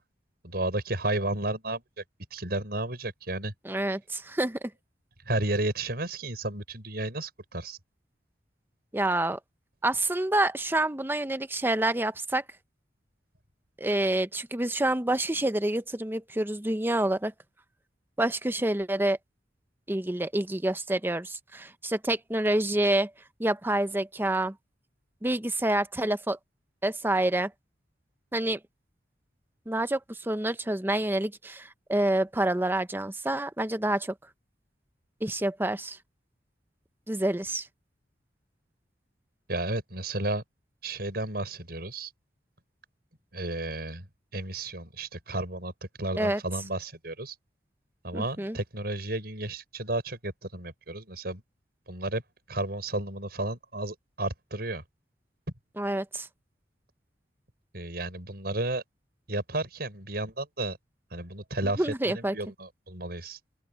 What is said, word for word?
Doğadaki hayvanlar ne yapacak? Bitkiler ne yapacak? Yani Evet. her yere yetişemez ki insan bütün dünyayı nasıl kurtarsın? Ya aslında şu an buna yönelik şeyler yapsak, eee, çünkü biz şu an başka şeylere yatırım yapıyoruz dünya olarak. Başka şeylere ilgili ilgi gösteriyoruz. İşte teknoloji, yapay zeka, bilgisayar, telefon vesaire. Hani daha çok bu sorunları çözmeye yönelik eee, paralar harcansa bence daha çok iş yapar, düzelir. Ya evet, mesela şeyden bahsediyoruz. Ee, Emisyon, işte karbon atıklardan falan Evet. bahsediyoruz. Hı Ama hı. teknolojiye gün geçtikçe daha çok yatırım yapıyoruz. Mesela bunlar hep karbon salınımını falan az arttırıyor. Evet. Ee, yani bunları yaparken bir yandan da hani bunu telafi Bunları etmenin bir yaparken. yolunu bulmalıyız.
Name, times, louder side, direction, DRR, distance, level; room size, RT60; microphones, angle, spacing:
voice 1, 0.4-2.0 2.3-3.5 5.3-7.8 39.5-40.4 40.8-42.1 43.3-44.1 44.3-45.7 46.0-47.3 48.0-51.4 51.9-52.2 52.5-54.8 57.7-58.8 59.3-60.8 61.1-63.4, right 2 dB, 60° right, 6.5 m, -32 dB
voice 2, 3.6-4.6 8.9-9.4 9.8-12.4 13.8-17.3 18.2-19.2 19.9-23.1 23.4-24.5 25.2-26.4 26.8-27.5 28.3-28.6 29.7-34.1 35.2-36.0 37.1-37.7 46.2-46.4 48.1-48.6 55.8-56.3 61.8-62.3, right 1 dB, 10° right, 0.8 m, -27 dB
open air
head